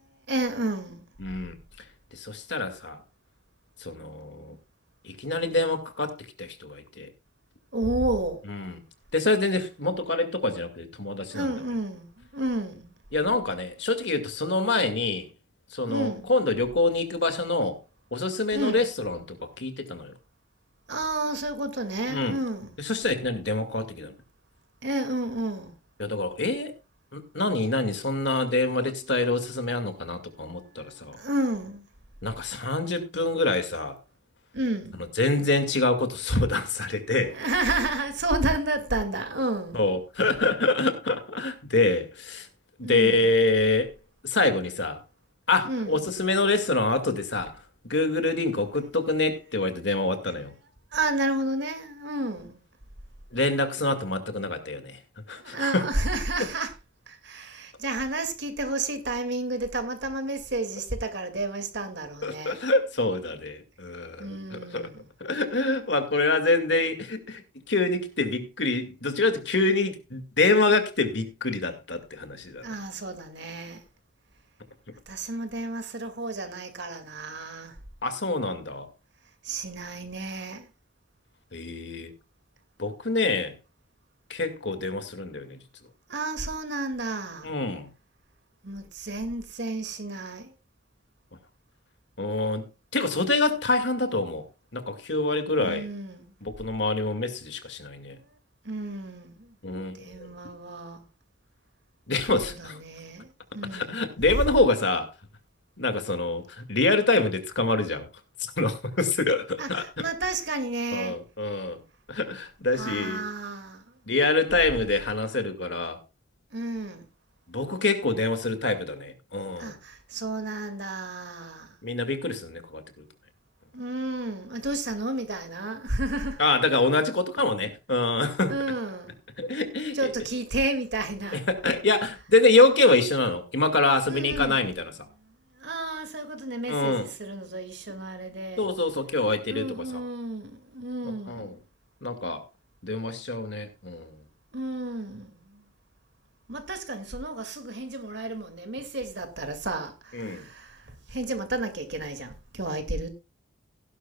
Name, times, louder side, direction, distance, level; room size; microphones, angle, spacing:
voice 1, 0.3-1.0 7.7-8.4 11.3-12.9 15.9-16.3 18.5-18.8 20.9-22.7 24.8-25.8 31.1-31.8 34.5-35.1 37.2-39.8 42.8-43.3 45.6-46.0 50.9-52.6 55.4-56.7 57.1-62.6 64.2-65.0 72.6-73.8 75.1-77.7 79.4-80.7 86.1-87.5 88.6-90.5 95.6-96.2 98.6-99.5 100.0-101.0 102.3-103.3 103.5-104.0 109.6-109.7 110.0-111.1 112.8-113.8 116.5-117.0 119.6-121.7 123.7-126.4 128.5-129.2 129.9-131.4 134.1-134.6 135.6-138.6 139.5-141.5 144.5-145.6 146.5-150.8 151.1-153.1, right 2 dB, 60° right, 2.3 m, -31 dB
voice 2, 1.2-1.5 2.1-3.0 3.8-4.5 5.0-6.1 6.4-7.1 8.4-8.8 9.1-11.5 13.1-15.3 15.7-17.8 18.1-20.1 22.1-22.4 22.8-24.1 26.0-26.7 27.1-31.2 32.2-33.9 34.9-37.4 39.7-42.5 42.8-43.9 44.2-45.0 45.5-47.5 47.8-50.5 53.3-55.0 55.3-55.9 62.2-64.9 65.2-67.4 67.7-72.6 78.0-78.9 81.5-82.1 82.8-83.5 84.3-85.6 87.4-87.9 92.2-92.7 92.9-94.4 94.7-95.9 96.4-98.2 99.6-100.3 102.1-102.8 103.7-105.1 105.8-108.1 108.4-110.0 110.9-111.8 112.1-113.3 114.1-116.0 117.5-119.8 121.8-122.8 126.4-128.6 129.4-130.1 131.3-134.9 136.7-137.1 138.6-140.0 141.0-141.6 142.0-142.4 142.8-144.2 150.1-150.5, left 3 dB, 60° left, 2.2 m, -26 dB
17.0 x 11.5 x 2.3 m
head